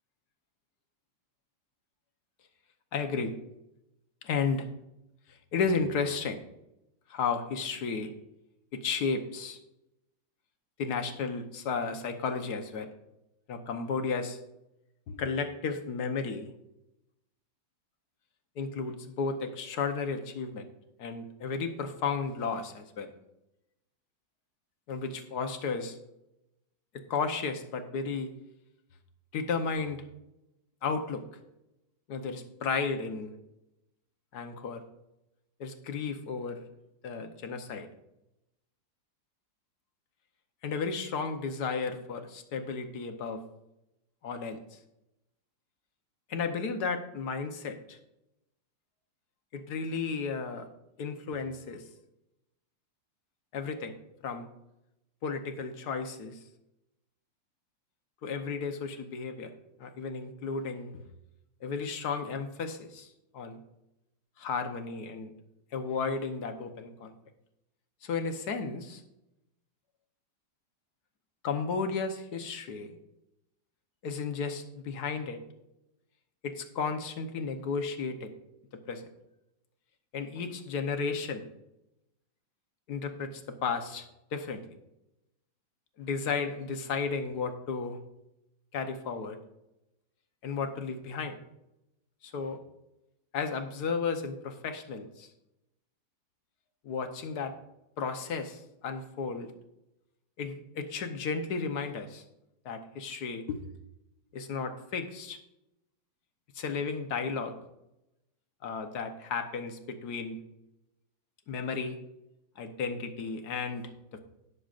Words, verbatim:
I agree. And it is interesting how history it shapes the national psy- psychology as well. You know, Cambodia's collective memory includes both extraordinary achievement and a very profound loss as well, you know, which fosters a cautious but very determined outlook. You know, there's pride in Angkor, there's grief over the genocide, and a very strong desire for stability above all else. And I believe that mindset it really uh, influences everything from political choices to everyday social behavior, uh, even including a very strong emphasis on harmony and avoiding that open conflict. So, in a sense, Cambodia's history isn't just behind it, it's constantly negotiating with the present. And each generation interprets the past differently, decide, deciding what to carry forward and what to leave behind. So, as observers and professionals, watching that process unfold, it, it should gently remind us that history is not fixed, it's a living dialogue uh, that happens between memory, identity, and the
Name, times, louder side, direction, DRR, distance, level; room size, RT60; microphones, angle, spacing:
voice 1, 2.9-3.3 4.2-4.7 5.3-6.4 7.1-8.1 8.7-9.6 10.8-12.9 13.5-14.4 15.1-16.5 18.6-20.7 21.0-23.1 24.9-26.0 27.1-28.3 29.3-30.0 30.8-31.2 32.1-33.3 34.3-34.8 35.6-36.6 37.0-37.9 40.6-43.4 44.2-44.8 46.3-48.0 49.5-50.7 51.0-51.8 53.5-53.9 54.2-54.5 55.2-56.4 58.2-59.5 59.8-60.9 61.6-63.6 64.4-65.3 65.7-67.1 68.0-69.0 71.4-73.0 74.0-75.4 76.4-78.3 78.8-79.0 80.1-81.4 82.9-84.1 84.3-84.6 86.0-88.0 88.7-89.4 90.4-91.4 92.2-92.6 93.3-95.3 96.8-97.5 98.0-99.5 100.4-102.2 102.6-103.7 104.3-105.4 106.5-107.5 108.6-110.4 111.5-112.0 112.6-114.2, left 5 dB, 60° left, 7 dB, 1.4 m, -33 dB
17.5 x 6.7 x 2.5 m, 0.88 s
omnidirectional pair, 2.0 m